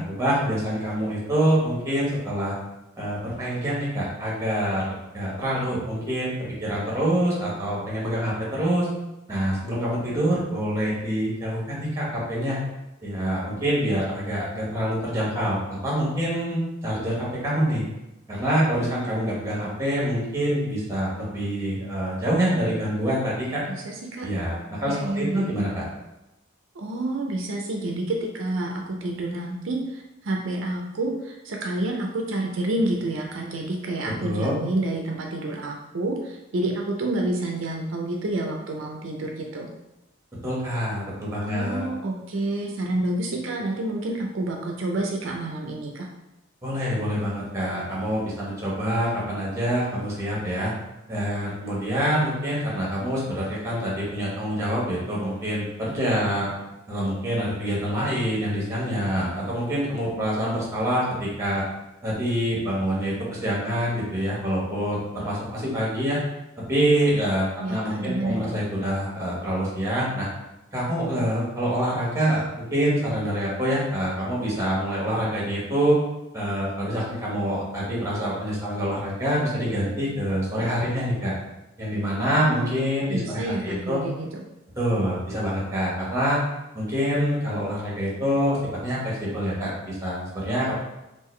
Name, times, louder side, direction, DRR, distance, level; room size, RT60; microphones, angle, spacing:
voice 1, 0.0-2.5 3.0-6.3 6.6-8.9 9.3-12.6 13.0-17.8 18.3-23.6 24.2-25.8 34.2-34.5 40.4-41.9 46.6-50.7 51.1-56.5 56.9-61.6 62.0-66.2 66.7-70.3 70.7-76.0 76.3-81.3 81.8-84.0 84.7-86.4 86.7-90.7, equal, 15° right, -5 dB, 1.1 m, -26 dB
voice 2, 23.7-24.3 24.9-25.6 26.8-39.7 41.4-46.1 67.6-68.6 82.4-82.7 83.1-84.4, right 2 dB, 70° right, 0 dB, 0.5 m, -29 dB
3.7 x 2.6 x 3.1 m, 0.96 s
head